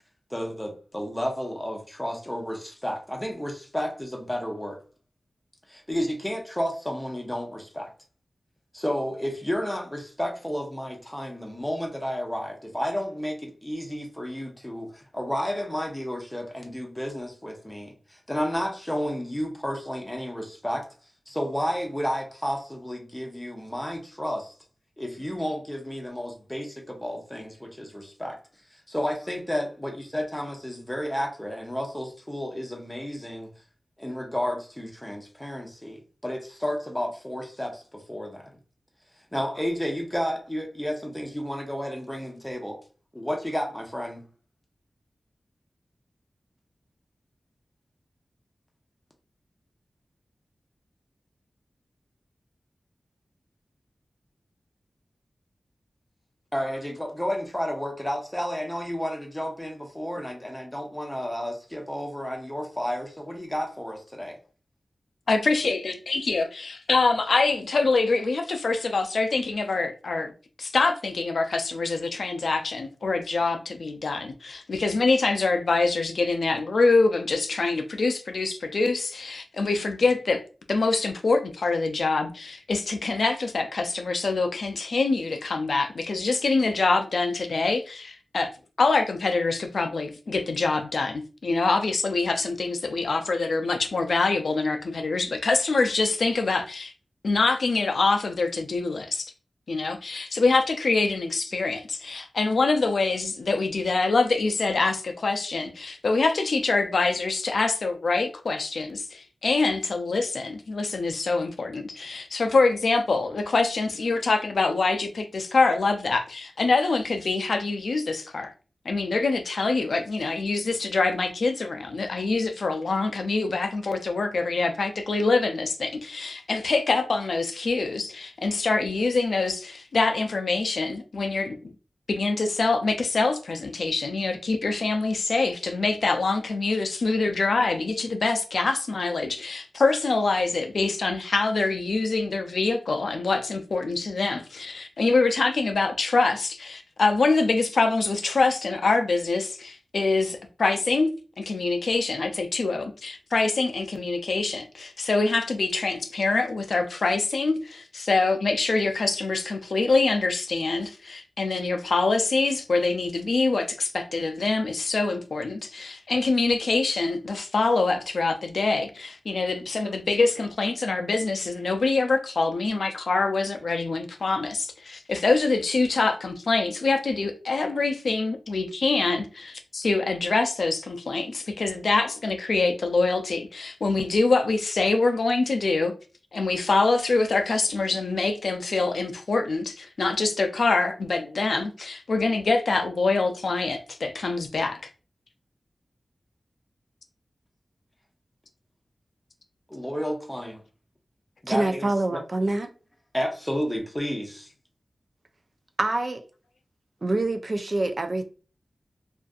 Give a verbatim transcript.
the, the, the level of trust or respect. I think respect is a better word, because you can't trust someone you don't respect. So if you're not respectful of my time the moment that I arrived, if I don't make it easy for you to arrive at my dealership and do business with me, then I'm not showing you personally any respect. So why would I possibly give you my trust if you won't give me the most basic of all things, which is respect? So I think that what you said, Thomas, is very accurate, and Russell's tool is amazing in regards to transparency, but it starts about four steps before then. Now, A J, you've got, you, you had some things you want to go ahead and bring to the table. What you got, my friend? All right, A J, go, go ahead and try to work it out. Sally, I know you wanted to jump in before, and I, and I don't want to uh, skip over on your fire. So what do you got for us today? I appreciate that. Thank you. Um, I totally agree. We have to, first of all, start thinking of our, our, stop thinking of our customers as a transaction or a job to be done. Because many times our advisors get in that groove of just trying to produce, produce, produce. And we forget that the most important part of the job is to connect with that customer so they'll continue to come back. Because just getting the job done today, uh, all our competitors could probably get the job done. You know, obviously we have some things that we offer that are much more valuable than our competitors, but customers just think about knocking it off of their to-do list, you know? So we have to create an experience. And one of the ways that we do that, I love that you said ask a question, but we have to teach our advisors to ask the right questions and to listen. Listen is so important. So for example, the questions you were talking about, why'd you pick this car? I love that. Another one could be, how do you use this car? I mean, they're going to tell you, you know, I use this to drive my kids around. I use it for a long commute back and forth to work every day. I practically live in this thing. And pick up on those cues and start using those that information when you're begin to sell, make a sales presentation, you know, to keep your family safe, to make that long commute a smoother drive, to get you the best gas mileage. Personalize it based on how they're using their vehicle and what's important to them. I mean, we were talking about trust. Uh, one of the biggest problems with trust in our business is pricing and communication. I'd say two of them, pricing and communication. So we have to be transparent with our pricing. So make sure your customers completely understand. And then your policies, where they need to be, what's expected of them is so important. And communication, the follow-up throughout the day. You know, the, some of the biggest complaints in our business is nobody ever called me and my car wasn't ready when promised. If those are the two top complaints, we have to do everything we can to address those complaints, because that's going to create the loyalty. When we do what we say we're going to do, and we follow through with our customers and make them feel important, not just their car, but them, we're going to get that loyal client that comes back. Loyal client. Can I follow up on that? Absolutely, please. I really appreciate every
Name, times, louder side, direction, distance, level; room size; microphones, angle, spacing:
voice 1, 0.3-4.8 5.7-7.9 8.7-20.8 21.3-24.5 25.0-28.4 28.9-33.5 34.0-38.5 39.3-42.8 43.1-44.3 56.5-64.4 199.7-200.6 201.4-202.2 203.1-204.5, equal, 10° left, 0.8 m, -31 dB
voice 2, 65.3-70.3 70.6-80.4 80.7-88.5 88.8-96.9 97.2-99.3 99.7-118.5 118.9-131.6 132.1-151.1 151.4-185.9 186.3-194.8, left 3 dB, 85° left, 0.4 m, -25 dB
voice 3, 201.5-202.7 205.8-206.2 207.0-208.2, right 2 dB, 50° right, 0.4 m, -25 dB
2.5 x 2.5 x 2.3 m
wide cardioid pair, 60°, 0 cm